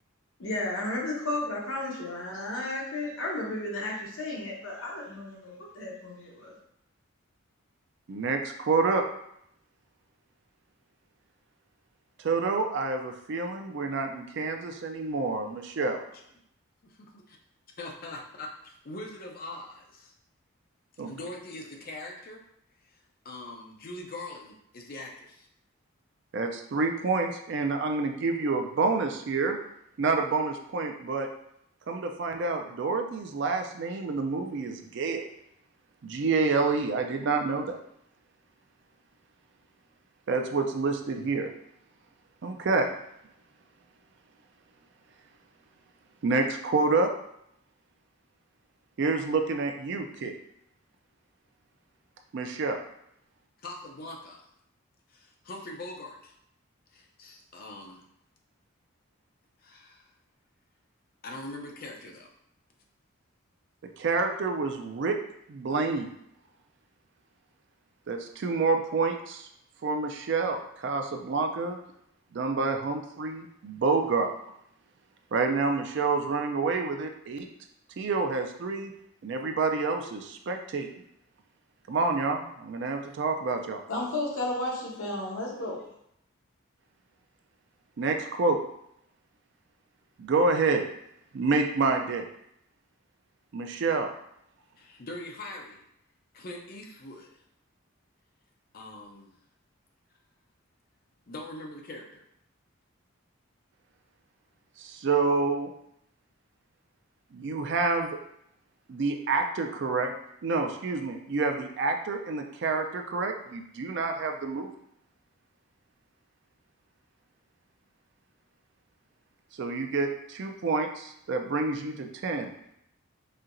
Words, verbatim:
Yeah, I remember the quote, but I promise you, I, I actually I remember even actually saying it, but I didn't remember what the heck movie it was. Next quote up. Toto, I have a feeling we're not in Kansas anymore. Michelle. Wizard of Oz. Okay. Dorothy is the character. Um, Julie Garland is the actress. That's three points, and I'm going to give you a bonus here. Not a bonus point, but come to find out, Dorothy's last name in the movie is Gale. G A L E. I did not know that. That's what's listed here. Okay. Next quote up. Here's looking at you, kid. Michelle. Casablanca. Humphrey Bogart. Um, I don't remember the character, though. The character was Rick Blaney. That's two more points for Michelle. Casablanca, done by Humphrey Bogart. Right now, Michelle's running away with it. Eight. Tio has three, and everybody else is spectating. Come on, y'all. I'm going to have to talk about y'all. Some folks got to watch the film. Let's go. Next quote. Go ahead. Make my day. Michelle. Dirty Harry. Clint Eastwood. Um, don't remember the character. So, you have the actor correct. No, excuse me. You have the actor and the character correct. You do not have the movie. So you get two points. That brings you to ten.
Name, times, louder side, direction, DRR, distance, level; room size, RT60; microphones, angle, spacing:
voice 1, 0.4-6.5 83.9-85.8, left 2 dB, 65° left, -2 dB, 0.9 m, -33 dB
voice 2, 8.1-9.0 12.2-16.0 21.0-21.1 26.3-29.6 30.0-31.3 31.9-35.3 36.0-37.8 40.3-41.5 42.4-42.9 46.2-47.1 49.0-50.3 52.3-52.8 64.0-65.2 65.5-66.1 68.1-69.5 69.8-71.8 72.3-74.3 75.3-77.5 78.0-78.9 79.2-80.9 81.9-83.8 88.0-88.6 90.2-90.8 91.3-92.2 93.5-94.1 104.8-105.7 107.3-108.2 108.9-110.1 110.4-114.7 119.6-122.5, right 4 dB, 55° right, 5 dB, 0.4 m, -28 dB
voice 3, 16.8-17.4 17.8-20.1 21.0-22.4 23.2-25.5 53.6-54.5 55.1-56.3 56.9-58.0 59.6-60.1 61.2-62.3 94.8-95.8 96.3-97.4 98.7-99.3 101.3-102.1, left 2 dB, 40° left, 0 dB, 0.5 m, -42 dB
4.2 x 2.8 x 2.5 m, 0.74 s
head